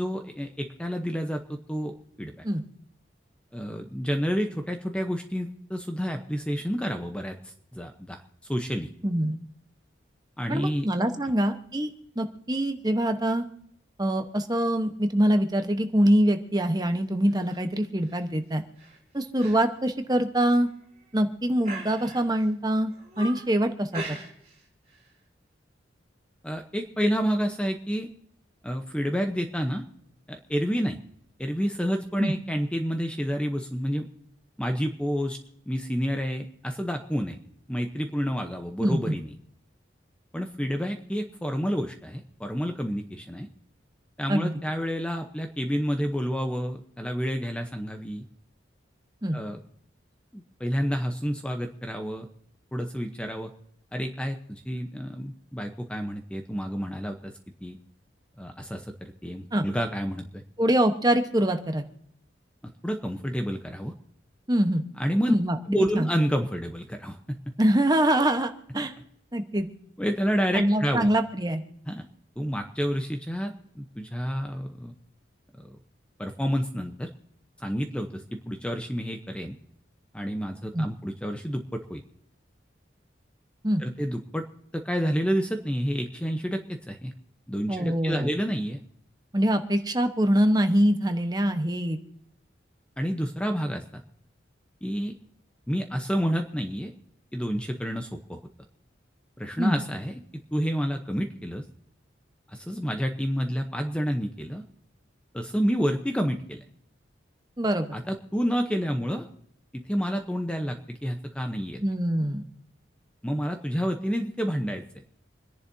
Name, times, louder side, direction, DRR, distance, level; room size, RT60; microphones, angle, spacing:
voice 1, 0.0-2.3 3.5-8.2 8.5-8.9 10.4-10.9 26.4-28.1 28.6-29.8 30.3-31.0 31.4-34.1 34.6-35.4 35.7-37.4 37.7-39.3 40.3-43.5 44.2-48.2 49.3-49.6 50.3-52.3 52.7-53.5 53.9-57.3 57.6-57.8 58.4-60.4 62.6-63.9 65.0-65.3 65.7-67.4 70.0-71.1 71.9-72.0 72.4-74.9 75.5-75.8 76.2-77.1 77.6-79.5 80.1-82.0 83.8-84.4 84.7-87.1 87.5-88.8 93.0-94.0 94.8-95.1 95.7-96.9 97.3-98.4 99.4-100.1 100.5-101.6 102.5-104.6 105.3-106.6 107.9-109.3 109.7-111.8 113.2-114.8, equal, 5° left, 5 dB, 0.8 m, -29 dB
voice 2, 9.0-9.4 10.5-11.9 12.2-13.4 14.0-18.6 19.1-20.7 21.1-22.9 23.2-24.2 32.2-32.3 38.8-39.2 44.3-44.5 49.2-49.4 59.5-59.7 60.6-61.9 64.5-64.8 65.3-65.6 66.0-66.1 67.6-68.9 69.3-69.7 70.5-71.6 80.7-80.9 83.6-83.8 87.7-88.3 89.3-92.0 99.6-99.8 107.6-107.9 111.8-112.5, right 1 dB, 20° right, 7 dB, 1.1 m, -24 dB
sound 1, 17.2-17.6 18.0-18.3 18.8-19.0 19.4-19.6 19.9-20.0 20.7-21.1 21.6-22.4 22.8-23.5 23.9-24.6 24.9-25.1, right 2 dB, 35° right, 4.7 m, -40 dB
27.5 x 10.5 x 2.7 m, 0.72 s
head